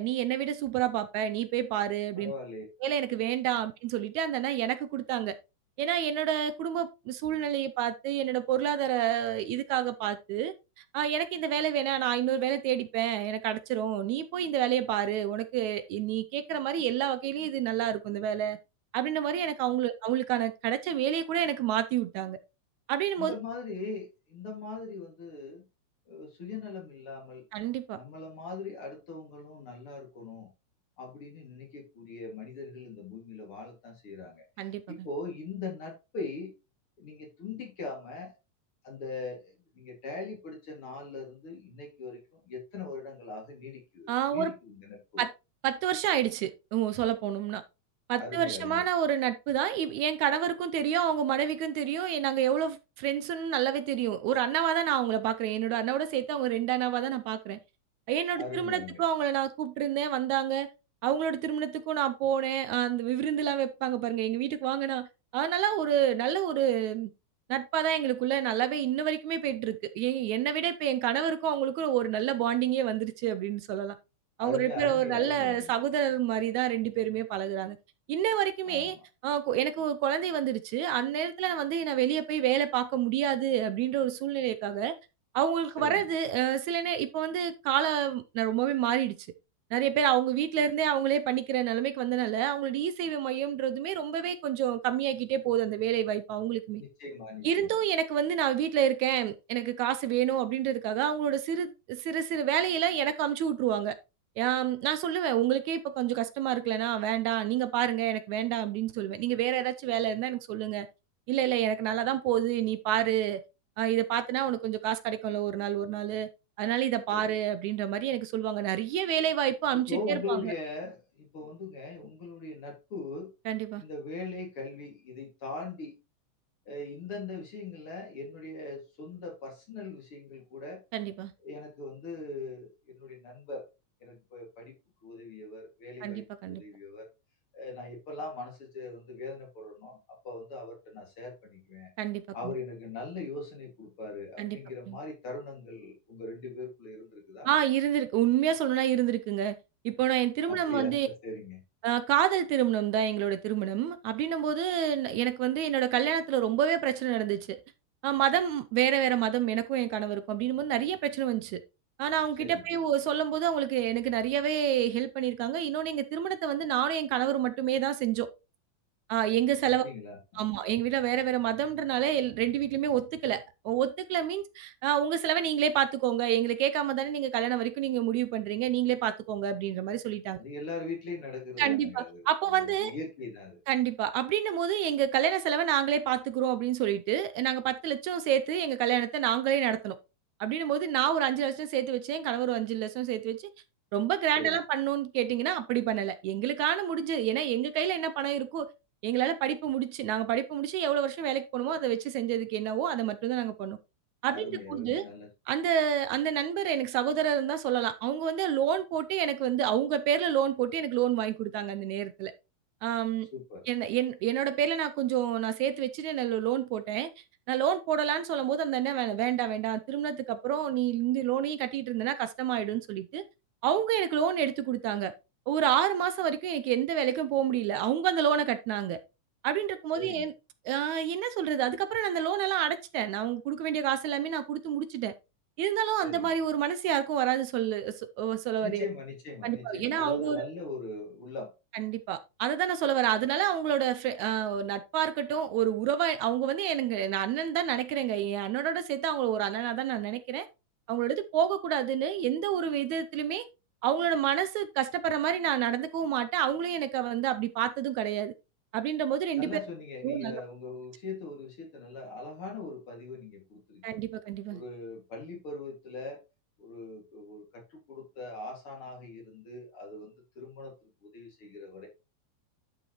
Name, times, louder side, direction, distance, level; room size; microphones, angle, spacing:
voice 1, 0.0-2.3 2.8-5.4 5.8-10.5 10.9-18.6 18.9-22.4 22.9-23.3 27.5-28.0 34.6-35.1 44.1-44.5 45.2-45.3 45.6-47.6 48.1-57.6 58.1-60.7 61.0-65.1 65.3-67.1 67.5-74.0 74.4-77.8 78.1-79.0 79.2-84.9 85.3-89.2 89.7-96.8 97.4-104.0 104.4-110.9 111.3-113.4 113.8-116.3 116.6-120.5 123.5-123.8 130.9-131.3 136.0-136.6 142.0-142.5 144.4-144.6 144.9-145.0 147.5-149.6 149.9-151.1 151.8-157.6 158.0-161.6 162.0-168.3 169.1-169.8 170.4-180.4 181.6-182.9 183.7-190.0 190.4-193.5 193.9-198.7 199.0-203.8 204.2-205.0 205.5-212.3 212.8-213.3 213.7-217.1 217.5-223.2 223.6-225.1 225.5-229.0 229.4-230.3 230.7-235.1 235.6-238.9 239.4-240.5 241.7-250.5 250.9-253.5 253.8-258.3 258.7-259.5 260.0-260.4 263.8-264.6, right 10 dB, 80° right, 2.0 m, -28 dB
voice 2, 2.1-2.6 23.2-25.6 26.1-27.5 27.9-30.5 31.0-36.5 37.0-38.3 38.8-45.2 48.2-48.8 58.4-59.0 74.4-75.8 78.7-78.9 85.8-86.0 96.8-97.7 117.1-117.3 119.9-123.3 123.8-126.0 126.7-130.8 131.4-133.6 134.0-134.8 135.0-137.1 137.5-141.9 142.3-147.5 150.5-151.6 162.4-162.7 169.8-170.4 180.4-183.6 194.4-194.6 204.3-205.3 213.3-213.6 230.0-230.3 236.0-236.3 238.6-241.5 259.4-264.1 264.5-266.2 266.6-270.7 271.0-271.9, left 3 dB, 45° left, 3.1 m, -40 dB
11.5 x 5.5 x 3.1 m
omnidirectional pair, 3.5 m